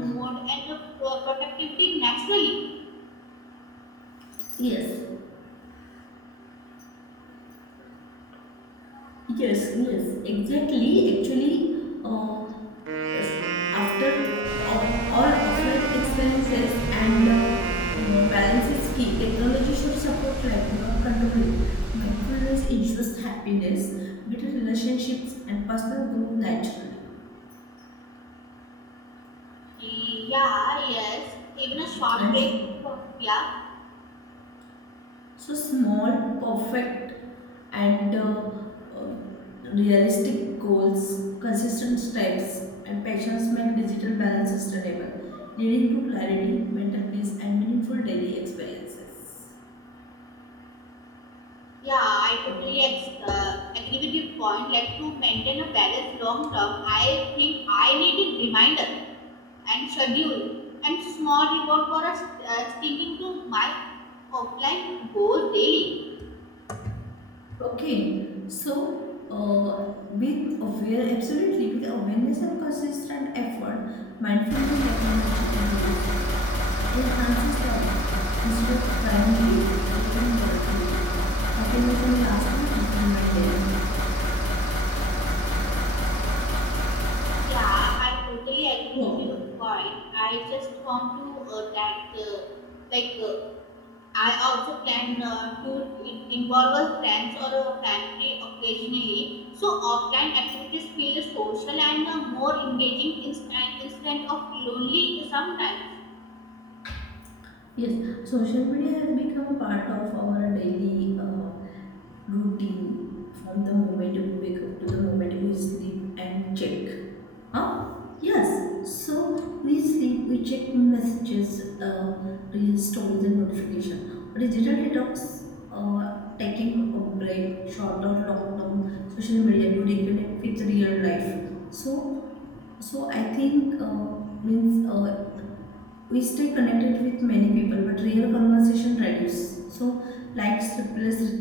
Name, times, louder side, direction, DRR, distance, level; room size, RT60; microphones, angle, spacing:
voice 1, 0.0-2.5 29.8-31.2 31.6-32.5 32.8-33.5 51.8-52.9 53.2-58.9 59.7-60.4 60.8-63.7 64.3-64.9 65.1-65.9 87.5-92.4 92.9-93.4 94.1-98.4 98.6-99.2 99.6-105.8, left 2 dB, 15° left, 3 dB, 0.4 m, -25 dB
voice 2, 4.5-5.1 7.8-7.9 9.3-12.6 13.1-13.5 13.7-27.0 31.7-31.9 32.2-32.5 35.4-37.2 37.7-45.3 45.6-49.1 52.5-52.7 67.6-76.2 76.9-78.1 78.4-81.1 81.5-83.8 88.9-89.5 106.8-107.0 107.7-111.6 112.3-113.1 113.4-117.0 117.5-117.9 118.2-125.3 125.7-131.4 131.7-132.1 132.8-135.4 136.1-141.3, left 1 dB, 75° left, 0 dB, 0.7 m, -25 dB
Wind instrument woodwind instrument, 12.9-19.1, right 4 dB, 55° right, 0.4 m, -29 dB
sound 1, 14.4-22.7, equal, 5° right, 0.9 m, -30 dB
sound 2, 74.5-87.9, equal, 35° left, 1.1 m, -25 dB
4.5 x 4.4 x 5.1 m, 1.4 s
head